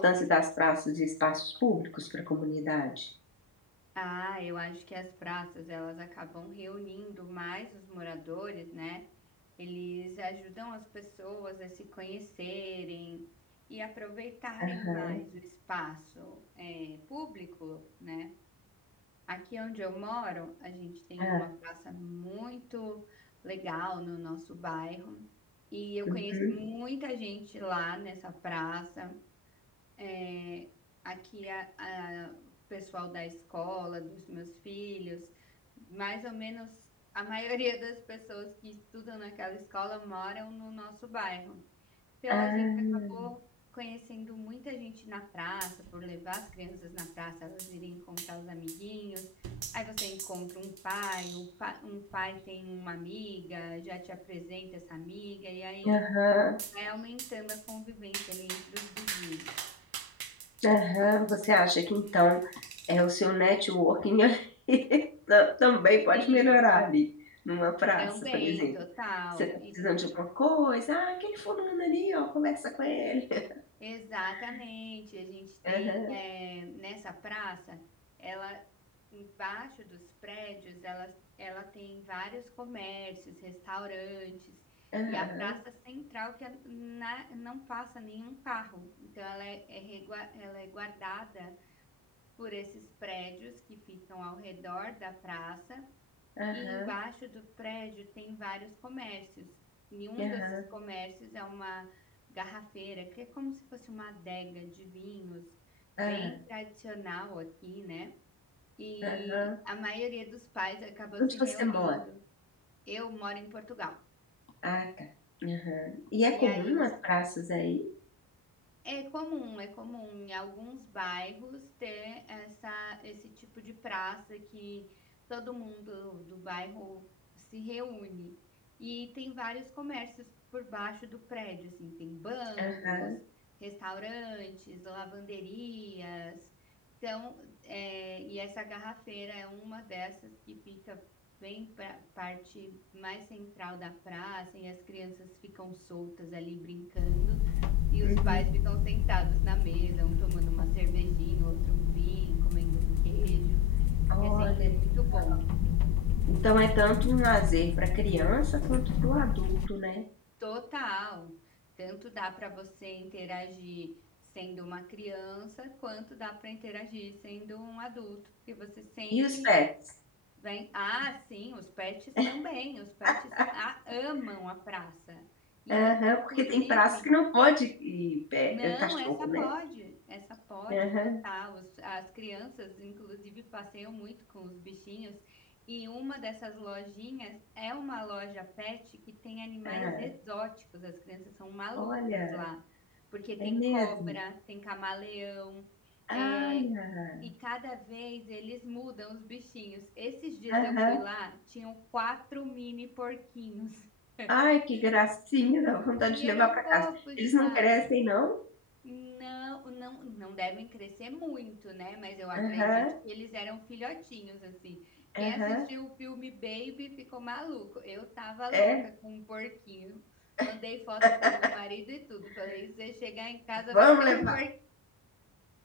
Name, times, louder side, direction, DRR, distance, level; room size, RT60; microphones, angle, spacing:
voice 1, 0.0-3.1 14.6-15.2 21.2-21.5 26.1-26.5 42.3-43.3 55.8-56.6 60.6-68.1 68.3-68.7 69.7-73.4 74.2-74.5 75.6-76.1 84.9-85.5 96.4-96.9 100.2-100.6 106.0-106.4 109.0-109.6 111.2-112.0 114.6-115.1 115.4-117.9 132.6-133.2 148.0-148.4 154.1-154.7 155.1-155.2 156.3-160.0 169.1-169.7 172.2-172.4 173.0-173.5 175.7-179.5 180.7-181.2 189.6-190.1 191.8-192.4 193.4-194.1 196.1-197.3 200.5-201.0 204.3-206.8 207.2-208.4 212.3-212.9 215.1-215.6 218.5-218.8 220.4-220.5 221.0-221.5 222.3-222.6 223.7-224.4, left 3 dB, 30° left, 0 dB, 1.3 m, -27 dB
voice 2, 3.9-9.0 9.6-13.2 13.7-15.4 15.7-18.3 19.3-25.2 25.7-29.2 30.0-30.6 31.0-36.7 37.1-41.6 42.2-42.7 43.1-43.4 43.7-49.3 49.7-56.0 56.7-59.5 66.1-66.6 68.0-69.7 73.8-77.8 78.2-78.6 79.1-81.1 81.4-84.5 85.1-85.6 85.8-91.5 92.4-93.5 93.9-95.8 96.5-99.5 99.9-102.0 102.3-105.4 106.1-108.1 108.8-112.2 112.9-113.9 116.3-116.9 118.8-124.8 125.3-127.0 127.5-128.3 128.8-130.1 130.5-133.1 133.6-136.4 137.0-141.0 141.4-145.3 145.5-153.6 154.2-155.5 160.4-161.3 161.8-163.9 164.3-168.2 168.5-168.7 169.0-169.5 170.4-173.1 173.5-175.2 175.7-177.0 178.5-180.2 180.5-189.0 189.2-192.6 193.1-195.6 196.1-196.6 197.2-203.9 204.2-204.3 204.7-204.8 206.1-207.9 208.8-218.8 219.0-220.0 220.4-224.6, left 2 dB, 5° left, -2 dB, 2.4 m, -42 dB
Marbles Bounce, 45.6-46.1 46.3-47.2 47.6-47.7 48.2-48.4 48.7-48.9 49.2-51.5 52.1-52.5 53.1-53.2 53.5-53.6 53.9-54.0 54.5-54.9 56.6-56.8 57.2-63.2, right 8 dB, 65° right, 0.9 m, -44 dB
sound 1, 147.0-159.7, left 12 dB, 65° left, 0.5 m, -27 dB
15.0 x 5.8 x 4.0 m, 0.37 s
wide cardioid pair, 160°, 40 cm